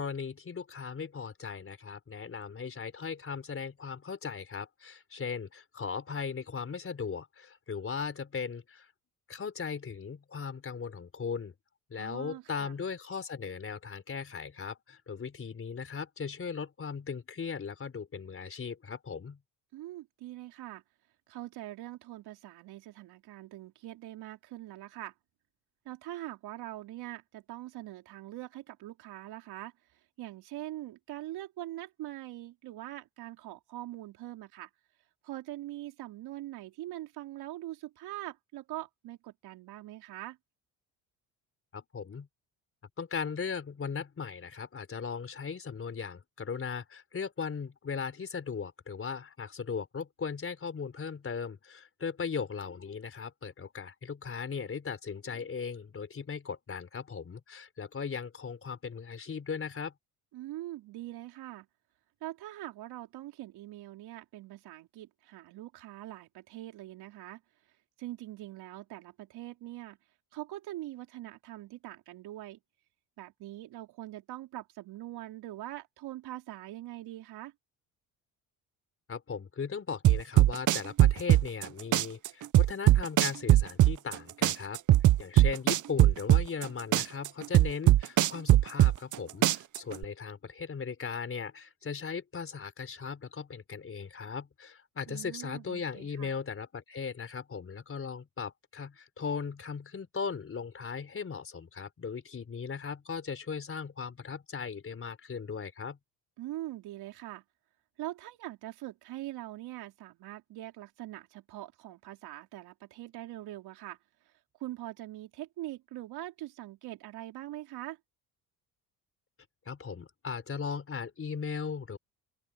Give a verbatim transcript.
กรณีที่ลูกค้าไม่พอใจนะครับแนะนำให้ใช้ถ้อยคำแสดงความเข้าใจครับเช่นขออภัยในความไม่สะดวกหรือว่าจะเป็นเข้าใจถึงความกังวลของคุณอ๋อแล้วตามค่ะด้วยข้อเสนอแนวทางแก้ไขครับโดยวิธีนี้นะครับจะช่วยลดความตึงเครียดแล้วก็ดูเป็นมืออาชีพครับผม อืมดีเลยค่ะเข้าใจเรื่องโทนภาษาในสถานการณ์ตึงเครียดได้มากขึ้นแล้วล่ะค่ะแล้วถ้าหากว่าเราเนี่ยจะต้องเสนอทางเลือกให้กับลูกค้าล่ะคะอย่างเช่นการเลือกวันนัดใหม่หรือว่าการขอข้อมูลเพิ่มอะค่ะพอจะมีสำนวนไหนที่มันฟังแล้วดูสุภาพแล้วก็ไม่กดดันบ้างไหมคะครับผมหากต้องการเลือกวันนัดใหม่นะครับอาจจะลองใช้สำนวนอย่างกรุณาเลือกวันเวลาที่สะดวกหรือว่าหากสะดวกรบกวนแจ้งข้อมูลเพิ่มเติมโดยประโยคเหล่านี้นะครับเปิดโอกาสให้ลูกค้าเนี่ยได้ตัดสินใจเองโดยที่ไม่กดดันครับผมแล้วก็ยังคงความเป็นมืออาชีพด้วยนะครับ อืมดีเลยค่ะแล้วถ้าหากว่าเราต้องเขียนอีเมลเนี่ยเป็นภาษาอังกฤษหาลูกค้าหลายประเทศเลยนะคะซึ่งจริงๆแล้วแต่ละประเทศเนี่ยเขาก็จะมีวัฒนธรรมที่ต่างกันด้วยแบบนี้เราควรจะต้องปรับสำนวนหรือว่าโทนภาษายังไงดีคะครับผมคือต้องบอกงี้นะครับว่าแต่ละประเทศเนี่ยมีวัฒนธรรมการสื่อสารที่ต่างกันครับอย่างเช่นญี่ปุ่นหรือว่าเยอรมันนะครับเขาจะเน้นความสุภาพครับผมส่วนในทางประเทศอเมริกาเนี่ยจะใช้ภาษากระชับแล้วก็เป็นกันเองครับอาจอืจะศึกษามตัวโอเคอย่างอีเมลค่ะ แต่ละประเทศนะครับผมแล้วก็ลองปรับค่ะโทนคำขึ้นต้นลงท้ายให้เหมาะสมครับโดยวิธีนี้นะครับก็จะช่วยสร้างความประทับใจได้มากขึ้นด้วยครับ อืมดีเลยค่ะแล้วถ้าอยากจะฝึกให้เราเนี่ยสามารถแยกลักษณะเฉพาะของภาษาแต่ละประเทศได้เร็วๆอะค่ะคุณพอจะมีเทคนิคหรือว่าจุดสังเกตอะไรบ้างไหมคะครับผมอาจจะลองอ่านอีเมลหรือ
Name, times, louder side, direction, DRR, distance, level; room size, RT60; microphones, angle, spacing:
voice 1, 0.0-8.9 9.3-11.5 11.9-19.4 41.7-42.3 43.0-59.9 79.1-84.8 85.2-106.0 119.7-122.0, left 6 dB, 35° left, 4.4 m, -38 dB
voice 2, 12.0-12.7 19.7-20.8 21.3-25.1 25.8-29.7 30.2-34.7 35.2-40.4 60.3-61.7 62.2-67.4 68.0-70.0 70.3-72.6 73.2-77.5 95.1-96.3 106.4-107.4 108.0-114.0 114.6-118.0, right 15 dB, 75° right, 4.5 m, -43 dB
sound 1, 80.0-81.7 81.9-84.2 84.4-86.7 86.9-89.2 89.4-90.0, right 13 dB, 50° right, 0.9 m, -21 dB
open air
cardioid pair, 95°, 39 cm